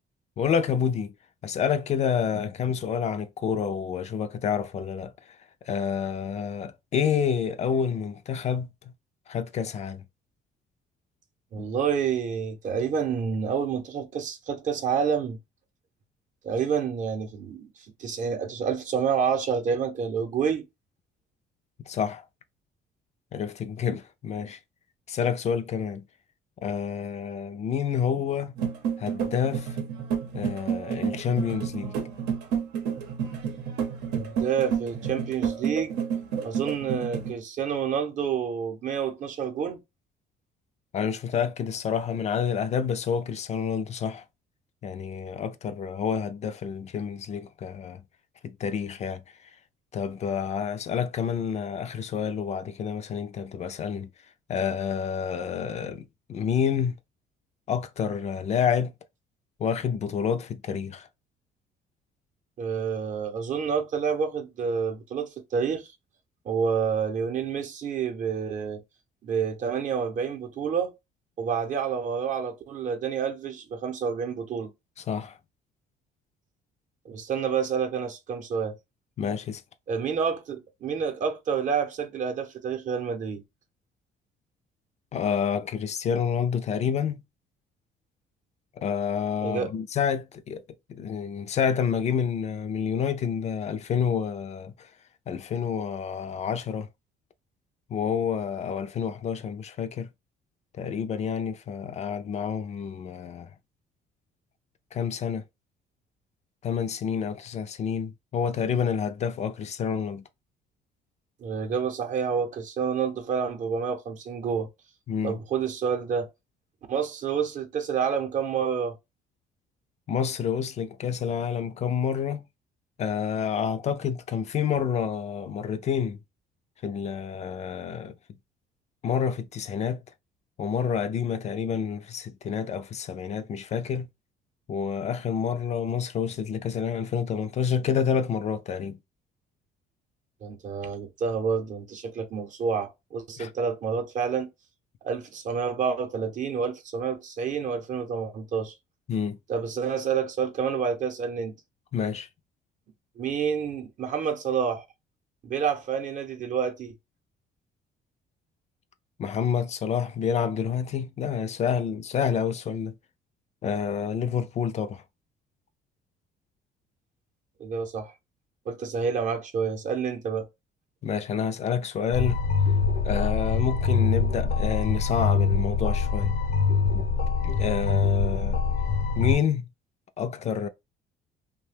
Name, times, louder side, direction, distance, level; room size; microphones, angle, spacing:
voice 1, 0.4-1.1 1.4-5.4 5.7-8.9 9.3-10.0 11.6-11.7 21.8-22.2 23.3-24.6 25.1-26.0 26.6-28.6 29.0-29.8 30.3-32.0 40.9-44.2 44.8-48.0 48.4-49.2 49.9-54.1 54.5-56.9 57.7-58.9 59.6-61.1 75.1-75.4 79.2-79.6 85.1-87.2 88.8-90.6 90.9-94.9 95.3-96.9 97.9-100.1 100.7-103.5 104.9-105.4 106.6-110.2 115.1-115.4 120.1-122.5 123.0-126.2 126.8-128.1 129.0-130.0 130.6-134.1 134.7-139.0 143.4-143.5 149.1-149.4 151.9-152.3 159.2-162.9 163.6-165.0 171.0-172.4 173.0-176.3 176.9-177.1 177.4-178.6 179.2-179.6 180.2-180.7, left 7 dB, 40° left, 0.4 m, -28 dB
voice 2, 11.5-15.4 16.4-17.7 18.0-20.7 34.1-35.9 36.4-39.8 62.6-65.9 66.4-68.8 69.2-70.9 71.4-74.7 77.0-78.7 79.9-83.4 89.4-89.7 111.4-114.7 115.2-116.3 116.9-119.0 140.4-144.5 145.0-148.7 149.5-151.6 153.2-154.8 155.4-156.9 167.6-168.1 168.7-170.5, right 6 dB, 50° right, 0.7 m, -28 dB
sound 1, 28.6-37.3, right 7 dB, 90° right, 0.7 m, -30 dB
sound 2, 172.1-179.3, left 5 dB, 80° left, 0.7 m, -24 dB
2.7 x 2.2 x 3.2 m
cardioid pair, 110°, 17 cm